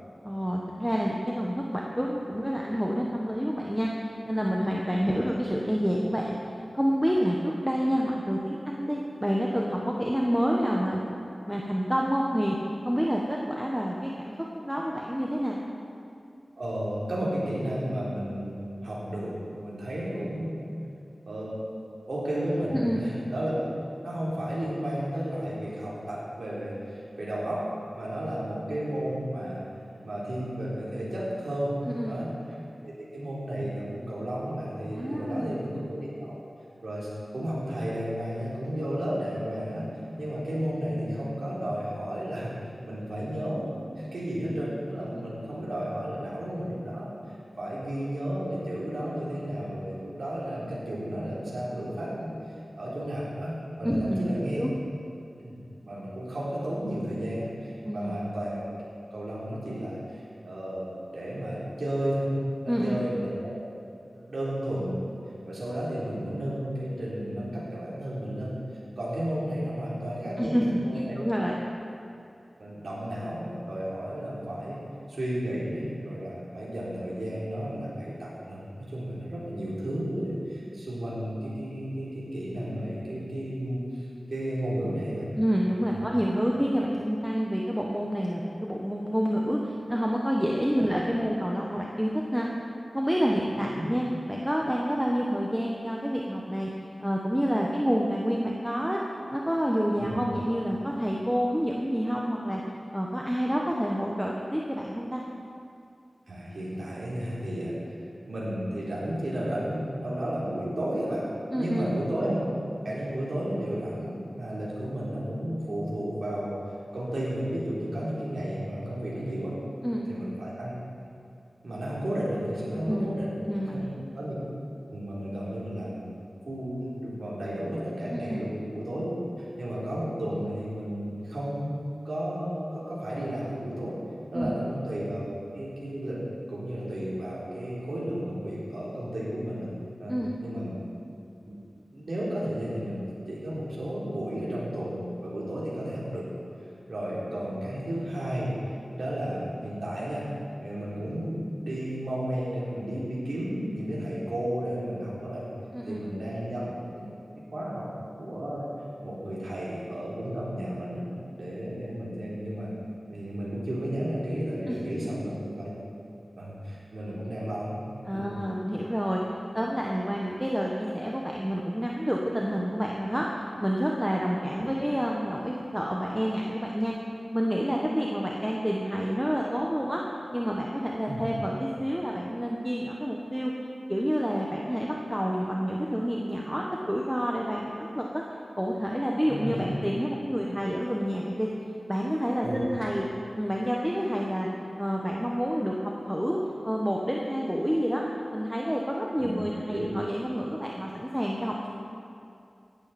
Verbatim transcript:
Ờ, thực ra là những cái tần suất bạn trước nó cũng rất là ảnh hưởng đến tâm lý của bạn nha, nên là mình hoàn toàn hiểu được cái sự e dè của bạn. Không biết là trước đây nha, ngoại trừ tiếng Anh đi, bạn đã từng học có kỹ năng mới nào mà mà thành công hông? Thì không biết là kết quả và cái cảm xúc lúc đó của bạn như thế nào? Ờ, có một cái kỹ năng mà mình học được, mình thấy nó cũng, ờ, ô kê với mình, Ừm, ừm. đó là nó hông phải liên quan tới lại việc học tập về về về đầu óc, mà nó là một cái môn mà mà thiên về về thể chất hơn, Ừm, ừm. đó. Thì thì cái môn này là môn cầu lông á bạn, thì hồi đó thì À! mình cũng có đi học, rồi s cũng học thầy đàng hoàng nha, cũng vô lớp đàng hoàng á. Nhưng mà cái môn này thì không có đòi hỏi là mình phải nhớ cái gì hết trơn, tức là mình không có đòi hỏi là não của mình lúc đó phải ghi nhớ cái chữ đó như thế nào, rồi lúc đó là cách dùng nó làm sao, ngữ pháp, ưm, ở chỗ nào đó, hoặc là Ừm, thậm mình chí là nghe hiểu. ừm, mà nó cũng không có tốn nhiều thời gian á. Và Ừm. hoàn toàn là cầu lông nó chỉ là, ờ, để mà chơi thôi, nó Ừm, ừm. chơi một cách nó đơn thuần, rồi sau đó thì mình mới nâng cái trình nâng cấp cái bản thân mình lên. Còn cái môn này nó hoàn toàn khác nha, cái môn này Đúng rồi. ờ, động não, đòi hỏi là phải suy nghĩ nè, rồi là phải dành thời gian đó làm bài tập nè, nói chung là nó rất là nhiều thứ về xung quanh cái cái cái cái cái kỹ năng về cái cái, ưm, cái ngôn ngữ này á bạn. Ừm, đúng là có nhiều thứ khiến cho bạn phân tăng vì cái bộ môn này là một cái bộ môn ngôn ngữ, nó hông có có dễ như là cái môn cầu lông mà bạn yêu thích ha. Không biết là hiện tại nha, bạn có đang có bao nhiêu thời gian cho cái việc học này? Ờ, cũng như là cái nguồn tài nguyên bạn có á, nó có dồi dào hông? Dạng như là có thầy cô hướng dẫn gì hông? Hoặc là, ờ, có ai đó có thể hỗ trợ trực tiếp cho bạn hông ta? À, hiện tại á nha, thì, à, mình thì rảnh chỉ là rảnh đâu đó là buổi tối á bạn, Ừm, nhưng mà ừm. buổi tối hông cả những buổi tối mình đều rảnh, mà lịch của mình nó cũng phụ thuộc vào công ty nữa. Ví dụ như có những cái ngày mà công việc nó nhiều á, Ừm. thì mình phải tăng mà nó hông cố định á, thực sự nó hông có Ừm, cố định. ừm, mình hiểu. Có những mà mình gần như mình làm full được vào đầy đủ hết tất cả Ừm, ngày ừm. luôn, buổi tối luôn. Nhưng mà có một tuần thì mình không có có có phải đi làm vào buổi tối, tức là Ừm. nó cũng tùy vào cái cái lịch cũng như là tùy vào cái khối lượng công việc ở công ty của mình á. Ờ, Ừm. nhưng mà, ừm, nếu có thời gian thì mình chỉ có một số buổi ở trong tuần và buổi tối thì có thể học được. Rồi còn cái thứ hai đó là hiện tại nha, thì mình cũng đi mon men để mình đi đi kiếm những cái thầy cô để mình học á bạn. Ừm, Thì ừm. mình đang nhắm những cái khóa học của một người thầy ở cũng gần nhà mình á, để để mình xem. Nhưng mà thì mình cũng chưa có dám đăng ký tại vì đăng ký xong là cũng phải ờ, mình cũng đang lo. À, Ừm. mình hiểu rồi. Tóm lại là qua những cái lời chia sẻ của bạn mình cũng nắm được cái tình hình của bạn rồi đó. Mình rất là đồng cảm với cái, ơ, nỗi sợ và e ngại của bạn nha. Mình nghĩ là cái việc mà bạn đang tìm thầy nó rất là tốt luôn á, nhưng mà bạn có thể là Ừm. thêm vào tí xíu là bạn nên chia nhỏ cái mục tiêu. Kiểu như là, bạn có thể bắt đầu bằng những cái thử nghiệm nhỏ, ít rủi ro để bạn giảm áp lực á. Cụ thể là ví dụ như Ừm. bạn tìm thấy một cái người thầy ở gần nhà bạn đi, bạn có thể là xin Ừ. thầy, ừm, bạn giao tiếp với thầy là, ờ, bạn mong muốn là được học thử, ờ, một đến hai buổi gì đó. Mình thấy là có rất nhiều Ừm, người thầy hiểu. họ dạy ngôn ngữ á bạn, họ sẵn sàng cho học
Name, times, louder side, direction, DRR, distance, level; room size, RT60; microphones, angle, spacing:
voice 1, 0.2-3.9 4.2-6.4 6.7-11.2 11.5-12.6 12.8-15.6 22.7-23.0 31.9-32.2 34.9-35.6 53.8-54.7 57.8-58.2 62.7-63.0 70.4-71.5 85.3-92.5 92.9-96.7 97.0-99.0 99.3-102.6 102.9-105.2 111.5-111.9 119.8-120.1 122.9-123.1 123.5-124.1 128.1-128.4 134.3-134.6 140.1-140.4 155.7-156.0 164.7-164.8 168.0-169.2 169.5-176.9 177.3-180.0 180.3-183.5 183.9-188.2 188.6-191.5 191.9-193.1 193.3-194.5 194.8-195.7 196.1-196.4 196.6-198.0 198.3-201.7, equal, 5° right, -2 dB, 1.4 m, -28 dB
voice 2, 16.6-20.6 21.3-21.5 22.1-23.7 24.0-27.6 28.0-29.6 30.0-31.8 32.0-32.3 32.8-36.4 36.8-39.8 40.2-47.1 47.6-52.3 52.7-53.5 53.8-54.6 55.4-55.6 55.9-58.8 59.1-62.3 62.6-63.5 64.1-65.1 65.5-68.5 69.0-71.1 72.6-74.8 75.1-83.8 84.3-85.3 85.9-86.0 90.8-90.9 93.5-93.9 100.0-100.3 106.3-107.7 108.2-111.2 111.5-112.5 112.8-116.5 116.9-119.5 120.1-120.7 121.6-123.3 123.7-123.8 124.1-124.4 124.9-126.0 126.5-129.1 129.4-131.8 132.0-133.9 134.3-135.2 135.5-136.2 136.5-139.7 140.0-140.1 140.4-140.8 141.4-141.5 141.9-146.2 146.9-150.2 150.6-155.4 155.9-156.7 157.5-157.9 158.2-158.6 159.0-161.1 161.4-162.7 163.1-165.7 166.4-167.8 168.1-168.3 174.6-174.7 181.0-181.2 189.3-189.6 192.4-192.6 192.9-193.0 199.2-199.4 199.7-199.9, equal, 85° right, -8 dB, 3.9 m, -33 dB
16.5 x 11.5 x 4.5 m, 2.6 s
wide cardioid pair, 45°, 0 cm